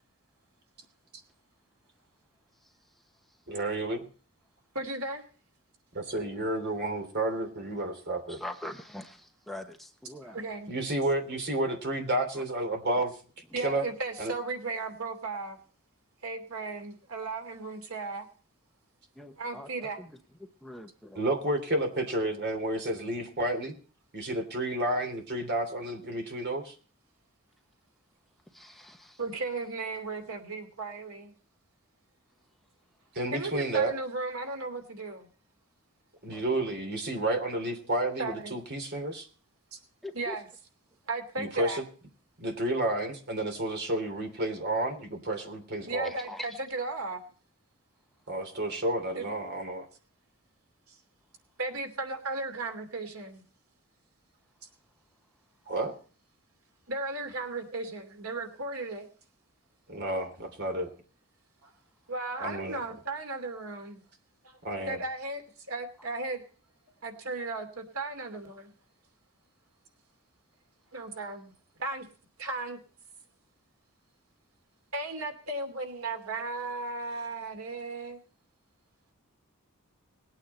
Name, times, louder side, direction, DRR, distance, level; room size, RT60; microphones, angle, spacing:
voice 1, 3.5-4.1 5.9-8.4 10.7-13.2 13.5-13.9 14.2-14.3 21.1-23.8 24.1-26.7 33.1-33.9 36.2-39.3 41.4-41.8 42.4-46.1 48.3-49.9 55.7-55.9 59.9-60.9 62.4-62.9 64.6-65.0, right 1 dB, 50° right, 4 dB, 3.2 m, -31 dB
voice 2, 4.7-5.2 10.2-10.7 13.5-15.6 16.2-18.3 19.4-20.0 29.2-31.3 33.3-35.3 38.2-38.6 39.7-39.8 40.1-40.5 41.1-41.8 45.9-47.2 49.1-49.3 51.6-53.4 56.9-59.1 61.6-61.7 62.1-64.0 64.4-64.5 64.9-65.4 65.7-66.4 67.0-68.7 70.9-71.5 71.8-72.1 72.4-72.8 74.9-78.2, right 3 dB, 80° right, 5 dB, 2.8 m, -35 dB
voice 3, 8.4-9.2 9.5-10.4 19.2-20.1 20.6-21.2 28.5-29.2 36.3-36.4 40.0-40.4 46.0-46.4, left 1 dB, ahead, 4 dB, 1.0 m, -42 dB
20.0 x 9.1 x 4.3 m, 0.40 s
head